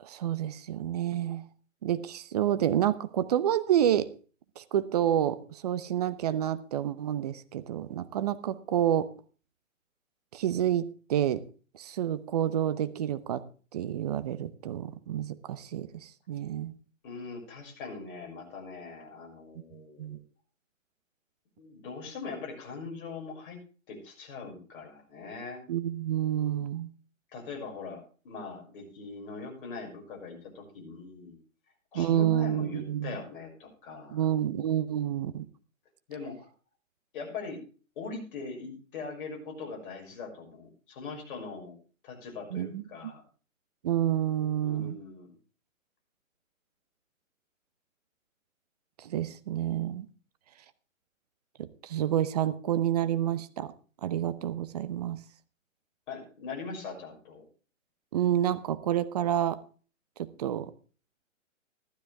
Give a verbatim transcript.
そうですよね。できそうで、なんか言葉で聞くと、そうしなきゃなって思うんですけど、なかなかこう、気づいてすぐ行動できるかって言われると難しいですね。うーん、確かにね、またね、あの、うん。どうしてもやっぱり感情も入ってきちゃうからね。うーん。例えばほら、まあ、出来の良くない部下がいた時に、うこの前も言ったーん。よねとか。うんうん。でも、やっぱり降りて言ってあげることが大事だと思う。その人の立場というか。ううーん。ん。ですね。ちょっとすごい参考になりました。ありがとうございます。あ、なりました？ちゃんと。うん、なんかこれからちょっと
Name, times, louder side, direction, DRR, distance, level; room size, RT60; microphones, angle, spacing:
voice 1, 0.0-1.4 1.8-4.1 4.6-9.1 10.3-11.4 11.7-13.4 13.7-16.7 19.7-20.2 25.7-26.9 31.9-33.2 34.1-35.4 42.5-43.1 43.8-45.0 49.0-50.1 51.6-53.7 54.0-55.2 58.1-59.6 60.2-60.7, right 11 dB, 30° right, 13 dB, 0.8 m, -29 dB
voice 2, 17.0-20.2 21.6-23.6 23.9-25.6 27.3-31.4 31.9-34.3 36.1-36.5 37.1-37.6 38.0-41.8 42.0-43.2 44.6-45.3 56.1-57.4, left 4 dB, 40° left, 0 dB, 6.2 m, -41 dB
14.5 x 12.5 x 3.5 m, 0.37 s
hypercardioid pair, 150°, 41 cm